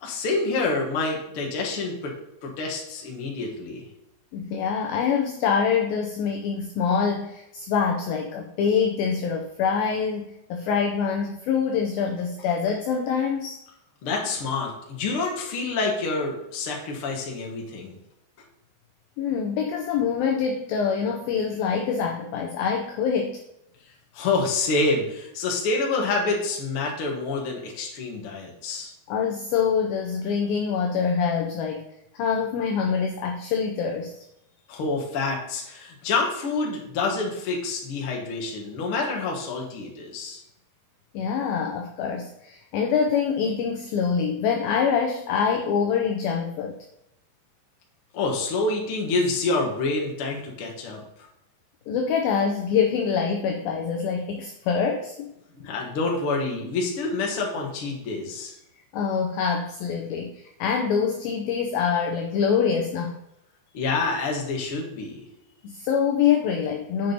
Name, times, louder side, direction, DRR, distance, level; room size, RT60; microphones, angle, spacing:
voice 1, 0.0-2.1 2.4-3.8 14.0-17.9 24.1-28.9 34.7-40.4 48.1-51.0 55.6-58.5 63.7-65.2, left 3 dB, 55° left, -1 dB, 1.5 m, -27 dB
voice 2, 4.3-13.6 19.2-23.4 29.1-31.8 32.1-34.2 41.1-46.8 51.9-55.3 58.9-63.1 65.6-67.1, left 6 dB, 80° left, 2 dB, 2.1 m, -25 dB
8.6 x 6.2 x 4.0 m, 0.84 s
omnidirectional pair, 5.0 m